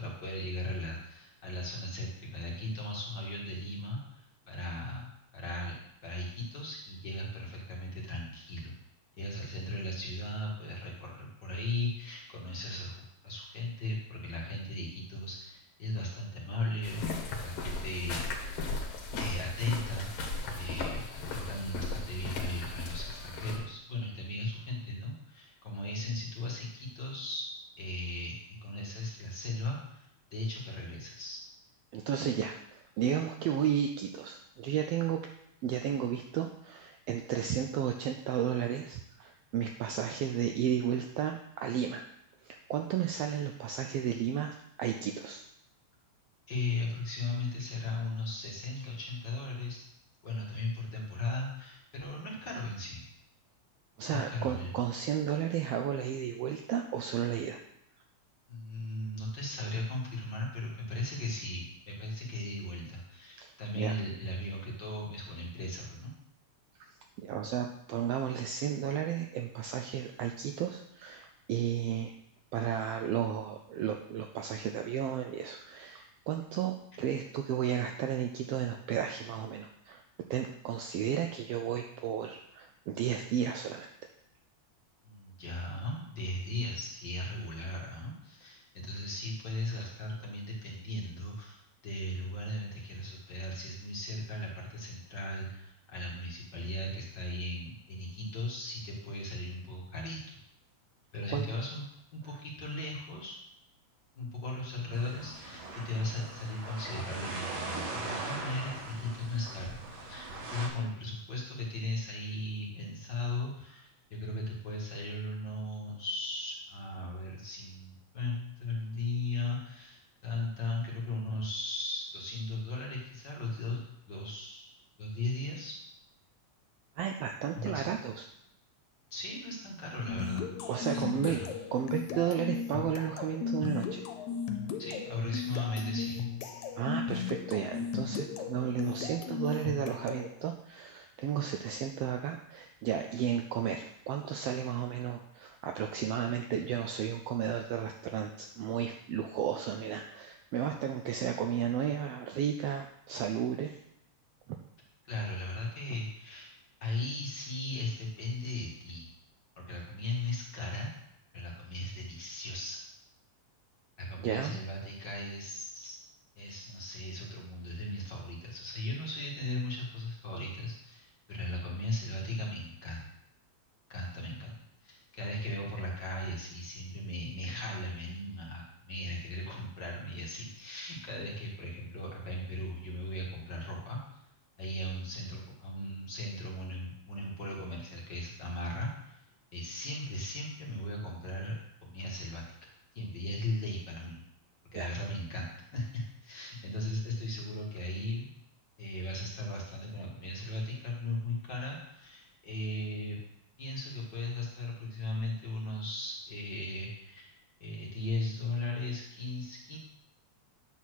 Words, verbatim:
para poder llegar a la, a la zona céntrica. De aquí tomas un avión de Lima para, para, para Iquitos y llegas perfectamente tranquilo. Llegas al centro de la ciudad, puedes recorrer por ahí, conoces a, a su gente, porque la gente de Iquitos es bastante amable, bastante eh, atenta, eh, tratan bastante bien a, a los extranjeros, bueno, y también a su gente, ¿no? Como dicen, si tú vas a Iquitos eh, y conoces la selva, de hecho que regresas. Entonces ya, digamos que voy a Iquitos. Yo ya tengo, ya tengo visto en trescientos ochenta dólares mis pasajes de ida y vuelta a Lima. ¿Cuánto me salen los pasajes de Lima a Iquitos? Eh, aproximadamente será unos sesenta, ochenta dólares. Bueno, también por temporada, pero no es caro en sí. O sea, ¿con, ¿con cien dólares hago la ida y vuelta o solo la ida? Mm, no te sabría confirmar, pero me parece que sí. Me parece que ida y vuelta. También el, el amigo que todo es con la empresa, ¿no? Ya, o sea, pongámosle cien dólares en pasajes a Iquitos y para los, los, los pasajes de avión y eso. ¿Cuánto crees tú que voy a gastar en Iquitos en hospedaje más o menos? Ten, considera que yo voy por diez días solamente. Ya, diez días, sí es regular, ¿no? Entonces sí puedes gastar también dependiendo del lugar donde te quieras hospedar. Si es muy cerca de la parte central, a la municipalidad que está ahí en, en Iquitos, sí te puede salir un poco carito. Pero si te vas un, un poquito lejos, un poco a los alrededores, y te vas a salir considerablemente. Iquitos no es caro. Entonces, con el presupuesto que tienes ahí pensado, yo creo que te puede salir unos, a ver, cincuenta al día, tan, tan, creo que unos doscientos dólares quizás, los, los, los, los diez días. Ah, es bastante no baratos. Sí, no es tan caro, la verdad. O sea, con veinte, con veinte dólares pago el alojamiento de una noche. Sí, aproximadamente sí. Ah, perfecto, ya. Entonces, dándole doscientos dólares de alojamiento. Tengo setecientos acá. Ya, y en comer, ¿cuánto sale más o menos aproximadamente? Yo no soy un comedor de restaurantes muy lujoso, mira. Me basta con que sea comida nueva, rica, salubre. Claro, la verdad que ahí sí es, depende de ti. Porque la comida no es cara, pero la comida es deliciosa. La comida selvática es, es, no sé, es otro mundo, es de mis favoritas. O sea, yo no soy de tener muchas cosas favoritas, pero la comida selvática me encanta. Me encanta, me encanta. Cada vez que veo por la calle, así, siempre me, me jala, me anima, me viene a querer comprarme y así. Cada vez que, por ejemplo, acá en Perú, yo me voy a comprar ropa, ahí a un centro, a un centro, un, un emporio comercial que es Tamarra, eh, siempre, siempre me voy a comprar comida selvática. Siempre, ya es ley para mí, porque la verdad me encanta. Entonces estoy seguro que ahí eh, vas a estar bastante con la comida selvática, no es muy cara. Eh, pienso que puedes gastar aproximadamente unos eh, eh, diez dólares, quince,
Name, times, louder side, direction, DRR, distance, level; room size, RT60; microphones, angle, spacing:
voice 1, 0.0-5.8 6.0-8.7 9.1-17.1 17.4-18.2 19.2-27.5 27.8-31.4 46.5-49.8 50.2-53.0 54.1-54.7 58.5-66.1 85.0-100.4 101.1-101.8 102.1-103.4 104.2-123.8 124.1-124.7 125.0-125.8 127.5-128.0 129.1-130.5 130.9-131.5 134.8-136.2 155.0-156.5 156.8-159.1 159.6-160.9 161.3-162.8 164.0-166.0 166.4-173.0 173.9-184.2 184.6-189.2 189.5-192.4 192.9-194.2 194.7-198.3 198.8-203.2 203.6-207.3 207.6-209.8, left 1 dB, 45° left, -2 dB, 1.8 m, -37 dB
sound 1, 16.8-23.6, left 3 dB, 65° left, 2.0 m, -37 dB
voice 2, 31.9-35.2 35.6-42.0 42.4-45.4 54.0-57.6 63.4-63.9 66.8-72.1 72.5-80.0 80.3-83.9 101.3-101.5 127.0-128.2 130.7-131.4 131.7-134.0 136.8-153.8 154.5-154.6 164.2-164.6 194.7-194.9, right 9 dB, 90° right, 5 dB, 1.4 m, -33 dB
sound 2, 104.9-110.7, right 2 dB, 65° right, 2.3 m, -40 dB
sound 3, 130.1-140.3, left 7 dB, 85° left, 2.1 m, -36 dB
9.4 x 4.2 x 6.2 m, 0.77 s
omnidirectional pair, 3.3 m